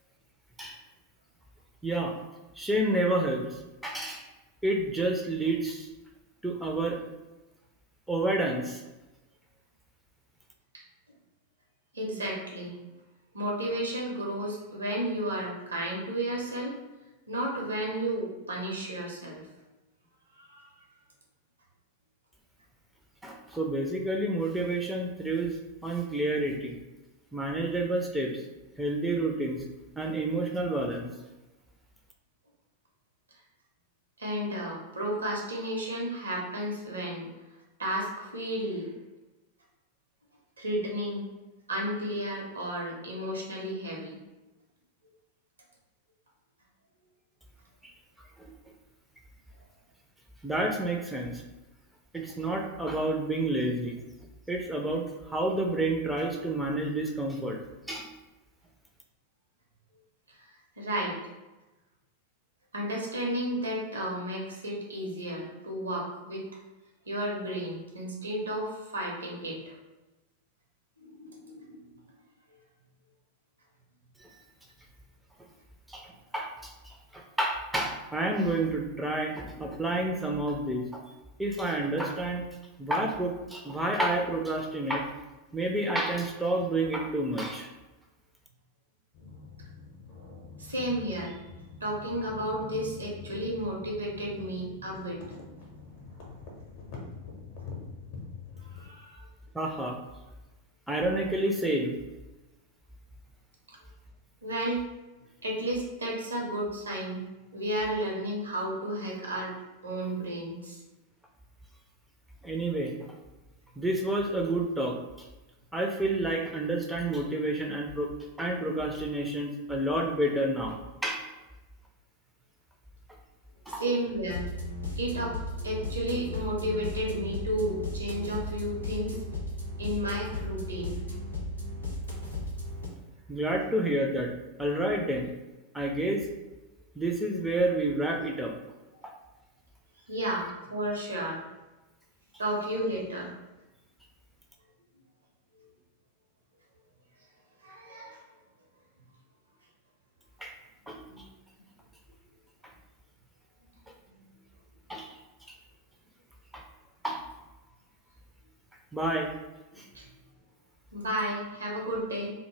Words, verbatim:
Yeah, shame never helps. It just leads to our avoidance. Motivation grows when you are kind to yourself, not when you punish yourself. So basically, motivation thrives on clarity, manageable steps, healthy routines, and emotional balance. And uh, procrastination happens when tasks feel threatening, unclear, or emotionally heavy. That makes sense. It's not about being lazy, it's about how the brain tries to manage discomfort. Right. Understanding that uh, makes it easier to work with your brain instead of fighting it. I am going to try applying some of these. If I understand why, pro- why I procrastinate, maybe I can stop doing it too much. Same here. Talking about this actually motivated me a bit. Haha, ironically same. Well, at least that's a good sign. We are learning how to hack our own brains. Anyway, this was a good talk. I feel like understand motivation and pro- and procrastinations a lot better now. Same here. It up- actually motivated me to change a few things in my routine. Glad to hear that. Alright then, I guess this is where we wrap it up. Yeah, for sure. Talk you later. Bye. Bye. Have a good day.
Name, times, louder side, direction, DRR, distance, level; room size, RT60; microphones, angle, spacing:
voice 1, 1.8-2.1 2.6-4.3 4.6-5.9 6.4-7.0 8.1-8.8 23.2-26.8 27.3-28.5 28.8-29.6 30.0-31.1 47.8-47.9 48.4-48.5 50.4-51.4 52.1-54.0 54.5-57.6 57.9-58.1 74.2-74.4 75.9-81.0 81.4-82.5 82.8-85.2 85.5-87.7 99.5-100.0 100.9-102.0 112.4-113.2 113.8-115.3 115.7-118.1 118.4-121.3 123.7-123.8 133.3-134.3 134.6-135.3 135.7-136.3 137.0-138.5 139.0-139.1 150.4-150.6 150.9-151.2 152.6-152.7 154.9-155.6 156.5-156.6 157.0-157.3 158.9-159.3 159.8-159.9, right 1 dB, 5° right, 0 dB, 0.3 m, -30 dB
voice 2, 11.9-12.8 13.3-16.7 17.3-19.4 20.3-20.7 34.2-37.3 37.8-38.9 40.6-41.3 41.7-44.2 60.4-60.5 60.8-61.2 62.7-66.4 67.0-69.7 71.0-71.8 90.6-91.4 91.8-95.2 98.7-99.2 103.7-103.8 104.4-104.8 105.4-107.2 107.5-109.5 109.8-110.8 123.8-124.5 125.0-125.3 125.6-129.2 129.8-131.0 140.1-141.4 142.4-143.3 147.6-148.2 151.1-151.2 159.7-160.1 160.9-162.3, right 1 dB, 75° right, -2 dB, 0.6 m, -32 dB
sound 1, 89.1-98.9, left 4 dB, 45° left, 0.6 m, -45 dB
sound 2, 124.3-132.9, left 1 dB, 85° left, 0.6 m, -35 dB
2.0 x 2.0 x 3.1 m, 1.1 s
figure-of-eight pair, 90°, 0 cm